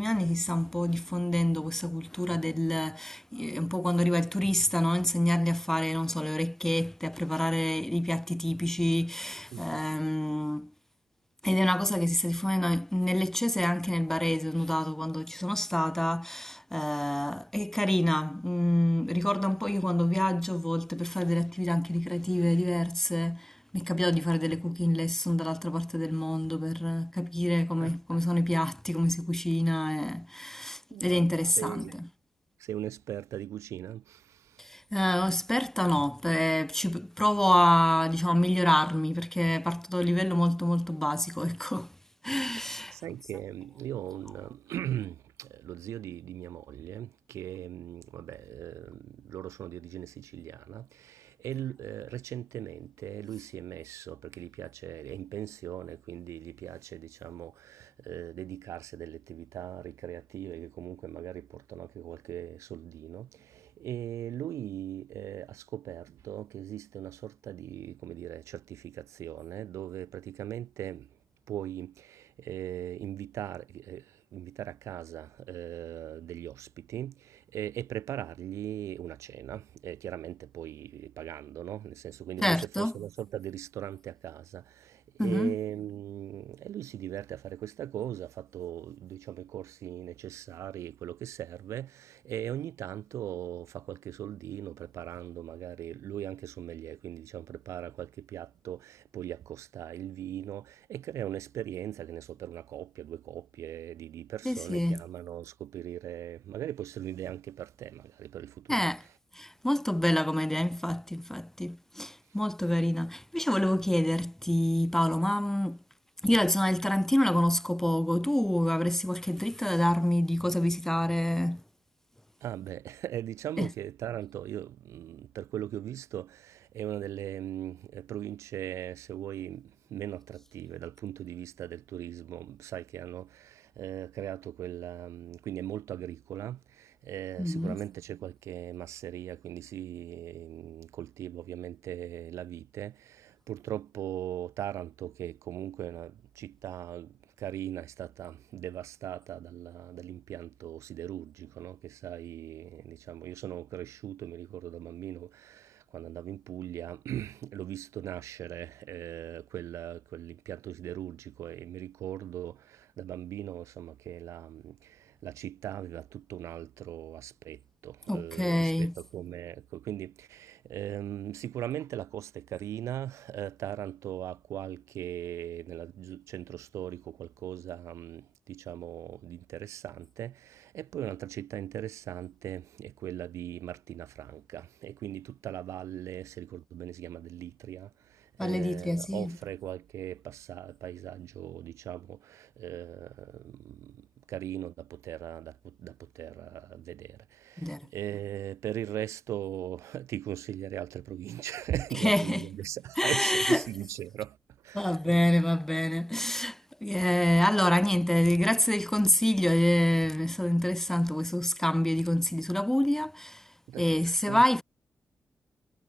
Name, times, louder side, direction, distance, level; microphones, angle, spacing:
voice 1, 0.0-10.7 11.4-31.9 34.6-41.9 42.2-43.0 82.4-82.9 85.2-85.5 104.5-105.0 108.7-109.0 109.3-115.8 116.2-121.6 123.6-123.7 137.4-137.8 168.1-168.9 188.4-189.4 197.6-197.9 202.0-202.5 203.0-203.6 204.7-213.4 213.8-214.6, left 1 dB, 10° left, 0.6 m, -27 dB
voice 2, 9.5-9.8 27.8-28.0 30.9-31.3 31.6-32.0 32.6-34.7 42.6-71.2 71.5-108.8 122.4-204.4 204.6-205.2 213.7-214.0 214.2-214.4, right 11 dB, 85° right, 2.3 m, -39 dB
supercardioid pair, 45°, 5 cm